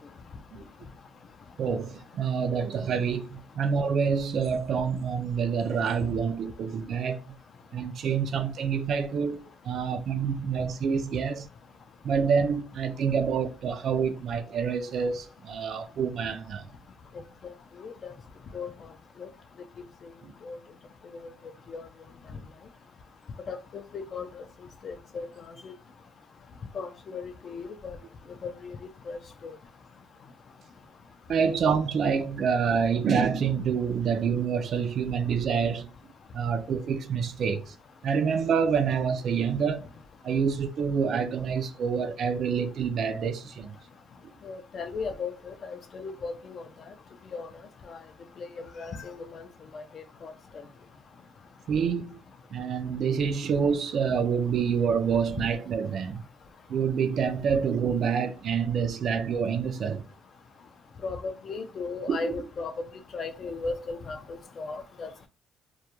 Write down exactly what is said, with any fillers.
Oh, uh, that's a heavy. I'm always uh, torn on whether I want to go back and change something if I could. Uh, part of my says yes, but then I think about uh, how it might erases uh, who I am now. Exactly, that's the core conflict. They keep saying don't interfere with your own timeline, but of course they can't resist. It's a classic cautionary tale, but with a really fresh take. It sounds like uh, it taps into that universal human desires uh, to fix mistakes. I remember when I was younger, I used to agonize over every little bad decisions. Uh, tell me about it. I'm still working on that. To be honest, I replay embarrassing moments in my head constantly. See, and this is shows uh, would be your worst nightmare then. You would be tempted to go back and uh, slap your younger self. Probably, though, I would probably try to invest in Apple stock. That's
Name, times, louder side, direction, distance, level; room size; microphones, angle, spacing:
voice 1, 1.6-7.4 7.7-11.5 12.0-16.7 20.2-20.3 31.3-35.9 36.3-37.7 38.0-39.9 40.2-43.7 51.7-52.2 52.5-56.2 56.7-60.0 62.1-62.4, right 6 dB, 55° right, 0.3 m, -27 dB
voice 2, 17.7-18.1 18.5-18.7 19.2-19.3 20.4-20.6 21.1-21.2 21.7-21.8 23.5-24.4 24.8-25.3 25.6-25.7 26.7-28.0 28.4-28.8 29.1-29.5 44.4-46.6 47.3-47.5 47.9-48.0 48.4-49.5 49.7-50.3 61.0-62.7 63.1-65.3, left 4 dB, 40° left, 0.4 m, -36 dB
2.2 x 2.1 x 2.9 m
cardioid pair, 125°, 0 cm